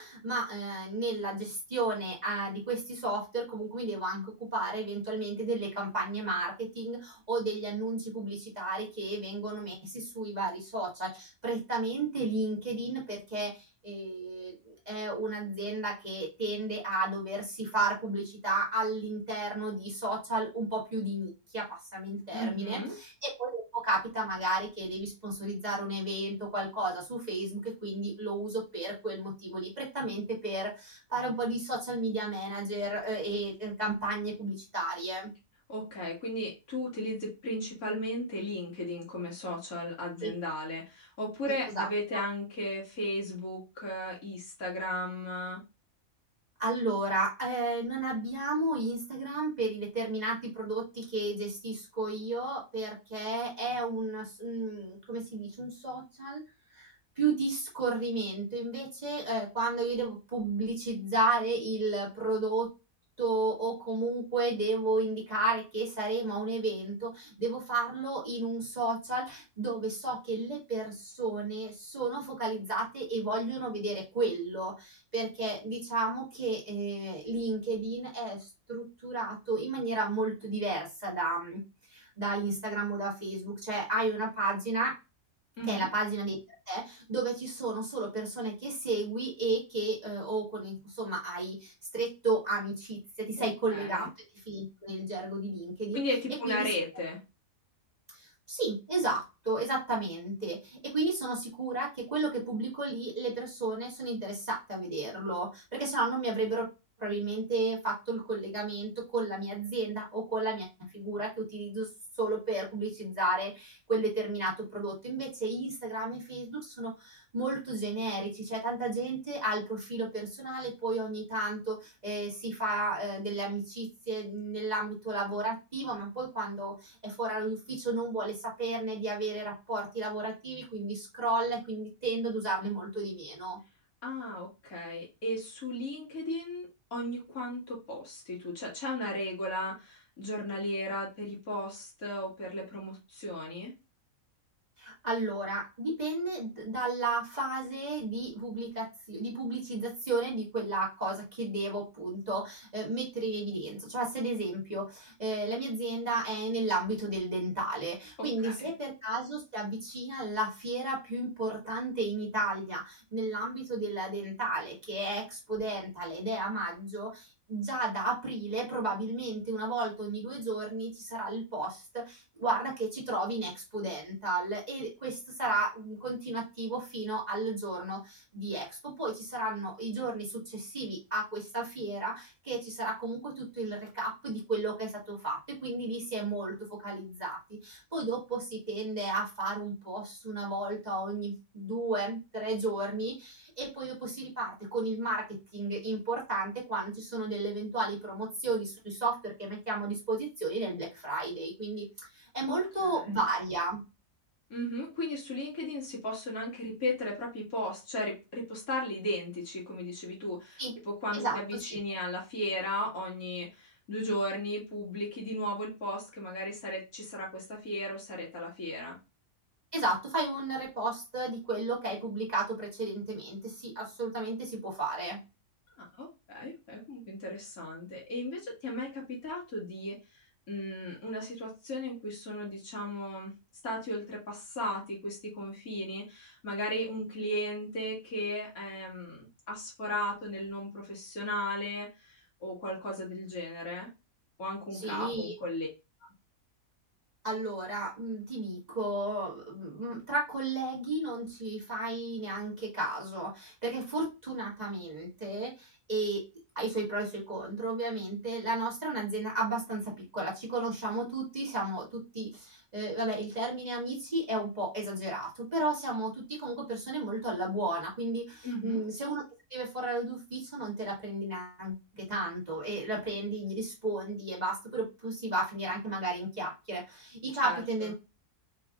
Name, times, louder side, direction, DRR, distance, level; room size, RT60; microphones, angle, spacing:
voice 1, 0.0-35.3 40.2-40.3 41.7-41.9 42.1-42.2 46.6-56.4 56.7-62.7 63.2-81.6 81.9-84.9 85.7-86.4 86.7-94.1 94.5-96.0 96.4-96.7 98.1-106.7 107.0-110.7 110.9-111.9 112.2-133.6 144.8-203.8 210.6-210.7 211.1-211.4 211.7-211.8 219.7-225.2 244.8-245.4 247.2-256.2 256.6-269.2 269.5-277.9, right 2 dB, 30° right, -4 dB, 1.8 m, -33 dB
voice 2, 22.3-23.0 35.7-45.6 85.6-85.9 93.4-94.1 95.9-97.2 134.0-143.7 158.2-158.7 202.5-203.1 204.5-219.0 226.0-233.3 233.6-243.9 244.4-245.7 268.4-268.9 277.4-277.9, left 1 dB, 80° left, -3 dB, 2.3 m, -36 dB
4.7 x 3.4 x 2.4 m, 0.26 s
omnidirectional pair, 1.5 m